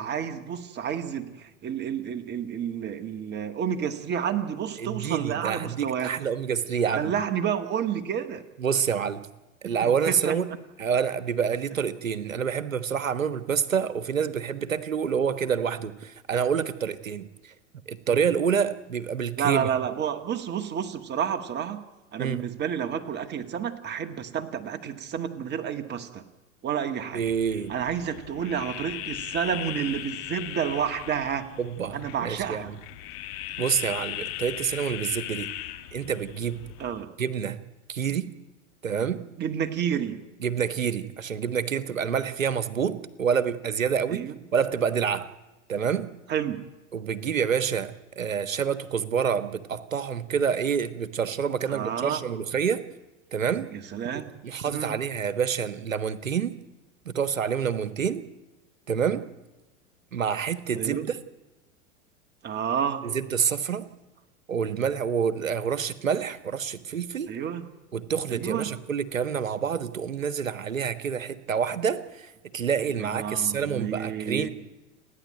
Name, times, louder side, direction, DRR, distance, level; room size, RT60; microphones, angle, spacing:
voice 1, 0.0-6.1 6.9-8.4 9.6-10.4 19.4-21.8 22.1-26.2 26.6-27.2 27.7-31.5 31.9-32.7 36.8-37.1 39.4-40.2 44.1-44.4 46.3-46.6 51.7-52.2 53.7-54.3 54.7-55.0 60.7-61.1 62.4-63.0 67.3-67.7 68.3-68.7 73.0-74.5, right 8 dB, 25° right, 7 dB, 1.9 m, -30 dB
voice 2, 4.8-7.1 8.6-9.3 9.6-10.4 10.8-17.3 17.9-19.7 22.2-22.4 27.1-27.7 31.6-32.8 33.6-35.5 35.9-36.6 37.2-37.6 37.9-38.3 38.8-39.2 40.4-45.3 45.7-46.1 46.9-52.8 53.3-53.7 54.1-56.6 57.0-58.2 58.9-59.2 60.1-61.2 63.0-63.9 64.5-67.3 67.9-74.5, right 7 dB, 75° right, 14 dB, 1.4 m, -27 dB
sound 1, 27.2-37.0, left 14 dB, 45° left, 1.8 m, -38 dB
29.5 x 10.5 x 9.1 m, 1.1 s
figure-of-eight pair, 90°, 40 cm